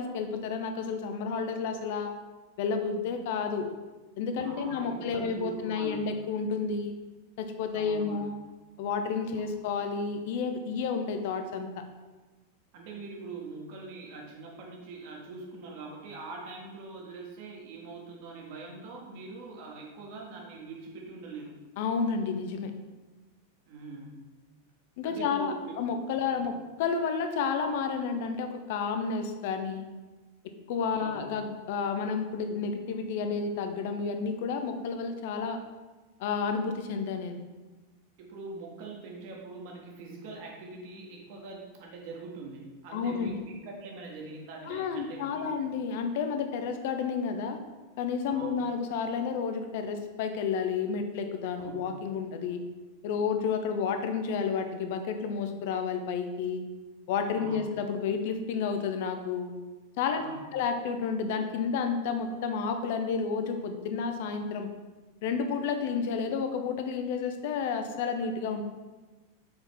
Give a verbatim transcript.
క్లాస్కి వెళ్ళిపోతారా? నాకసలు సమ్మర్ హాలిడేస్‌లో అసలా వెళ్ళబుద్దే కాదు. ఎందుకంటే నా మొక్కలేమైపోతున్నాయి, ఎండెక్కువుంటుంది, చచ్చిపోతాయేమో, వాటరింగ్ చేసుకోవాలి. ఇయే ఇయ్యే ఉంటాయి థాట్స్ అంతా. అంటే మీరిప్పుడు మొక్కల్ని ఆహ్, చిన్నప్పటి నుంచి ఆహ్, చూసుకున్నారు గాబట్టి, ఆ టైంలో వదిలేస్తే ఏమవుతుందో అనే భయంతో మీరు ఆహ్, ఎక్కువగా దాన్ని విడిచిపెట్టి ఉండలేరు. అవునండి. నిజమే. హ్మ్. ఇంకా అయితే చాలా ఇప్పుడు మొక్కల మొక్కల వల్ల చాలా మారానండి. అంటే ఒక కామ్‌నెస్ కానీ, ఎక్కువగా ఆహ్, మనం ఇప్పుడు నెగటివిటీ అనేది తగ్గడం ఇవన్నీ కూడా మొక్కల వల్ల చాలా ఆహ్, అనుభూతి చెందా నేను. ఇప్పుడు మొక్కలను పెంచేప్పుడు మనకి ఫిజికల్ యాక్టివిటీ ఎక్కువగా అంటే జరుగుతుంది. అంటే మీ అవునండి. మీకట్లా ఏమైనా జరిగిందా? ఆ! అంటే అంటే మీ చాలా అండి. అంటే మాది టెర్రస్ గార్డెనింగ్ గదా! కనీసం మూడు, అవును. నాలుగు సార్లైనా రోజుకి టెర్రస్ పైకెళ్ళాలి. మెట్లెక్కుతాను, అవును. వాకింగ్ ఉంటది. రోజు అక్కడ వాటరింగ్ చేయాలి వాటికి. బకెట్లు మోసుకురావాలి పైకి. వాటరింగ్ అవును. చేసేటప్పుడు వెయిట్ లిఫ్టింగ్ అవుతది నాకు. చాలా ఆహా! ఫిజికల్ యాక్టివిటీ ఉంటది. దాని కింద అంతా మొత్తం ఆకులన్నీ రోజు పొద్దున్న, సాయంత్రం రెండు పూటలా క్లీన్ చేయాలి. ఏదో ఒక పూట క్లీన్ చేసేస్తే అస్సలు నీట్‌గా ఉండదు.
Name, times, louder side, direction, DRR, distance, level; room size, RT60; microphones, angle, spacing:
voice 1, 0.0-2.1 2.6-3.7 4.2-6.9 7.4-8.4 8.8-11.8 21.8-22.7 25.0-29.8 30.7-35.6 36.2-37.4 42.9-43.4 44.7-47.6 48.0-52.6 53.0-56.6 57.1-59.5 60.0-60.2 60.5-64.7 65.2-68.6, left 5 dB, 50° left, 7 dB, 0.6 m, -31 dB
voice 2, 4.4-6.0 7.7-8.2 9.3-9.4 12.7-21.5 23.7-24.2 25.0-25.7 26.3-26.6 30.9-31.3 38.2-45.4 48.3-48.6 51.6-51.9 56.9-57.0 57.3-57.6 60.1-60.5, right 3 dB, 50° right, 0 dB, 1.3 m, -43 dB
6.8 x 4.2 x 3.5 m, 1.2 s
figure-of-eight pair, 90°, 0 cm